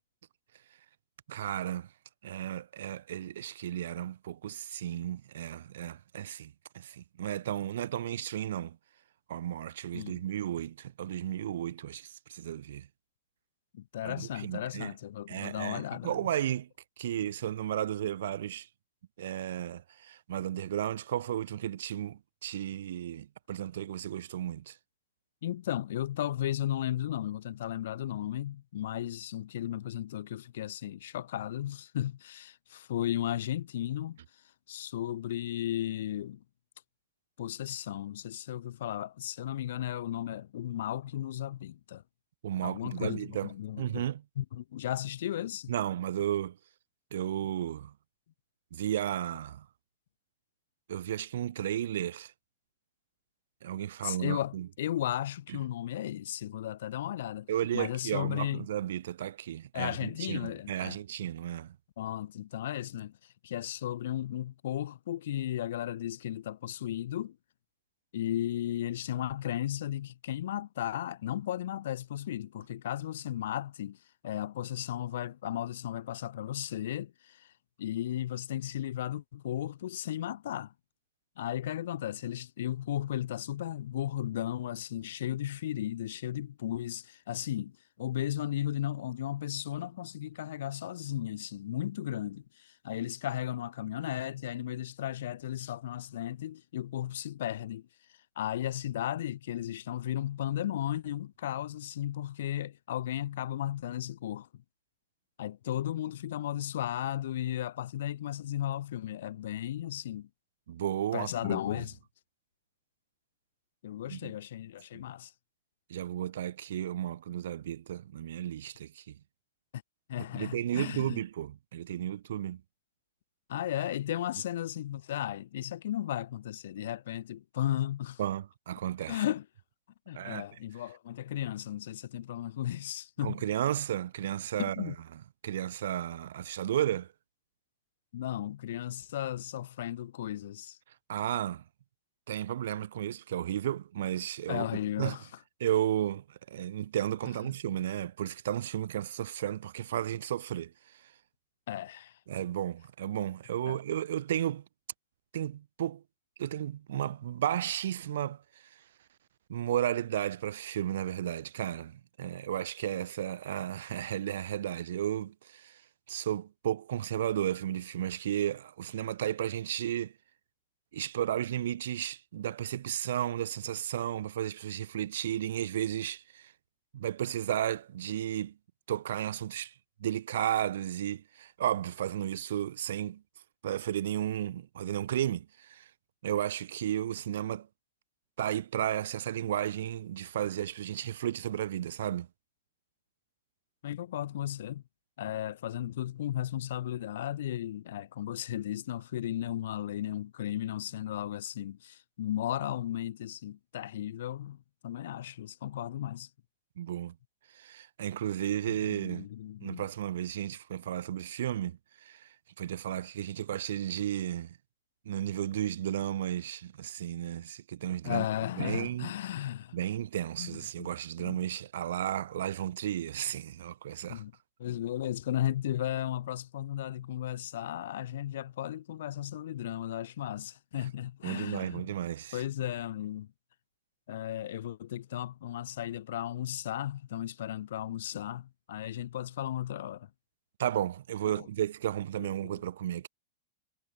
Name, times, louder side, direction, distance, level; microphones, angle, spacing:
voice 1, 1.3-1.9 2.2-8.8 9.3-12.9 14.0-14.9 15.3-16.7 17.0-18.7 19.2-24.8 42.4-43.5 43.8-44.2 45.7-46.6 47.1-47.9 48.7-49.7 50.9-52.3 53.6-54.7 55.5-55.6 57.5-61.8 110.7-111.8 114.1-114.3 115.9-119.2 120.3-122.6 128.2-129.2 130.1-130.5 133.2-134.9 135.4-137.1 141.1-141.6 142.3-144.7 145.0-145.2 145.6-150.7 151.0-151.1 152.3-154.6 155.3-156.0 156.4-158.7 159.5-165.8 166.1-170.1 170.9-176.5 176.9-178.6 178.9-179.7 180.0-183.2 183.6-185.9 186.2-187.7 188.4-192.3 206.8-207.2 207.5-209.3 209.6-212.3 212.6-214.6 215.0-218.3 218.6-219.1 219.7-224.2 231.2-232.4 240.6-243.1, right 11 dB, 85° right, 1.1 m, -33 dB
voice 2, 13.7-16.2 25.4-34.2 34.7-36.4 37.4-42.0 42.6-44.0 44.4-45.7 54.0-57.5 57.7-58.7 59.7-61.0 62.0-67.4 68.1-74.0 74.2-77.5 77.8-80.7 81.4-97.9 98.4-104.5 105.4-110.3 111.1-112.0 113.8-115.3 120.1-121.2 123.5-128.2 129.1-129.4 130.1-133.4 134.6-134.9 138.1-140.8 144.5-145.3 151.7-152.2 153.7-153.8 193.8-194.8 195.2-206.3 208.8-209.9 218.0-219.7 220.4-220.9 221.2-221.4 224.1-224.3 224.6-231.9 232.3-233.3 234.1-240.1 241.3-241.5 242.2-242.6, left 12 dB, 75° left, 1.3 m, -35 dB
supercardioid pair, 160°, 0 cm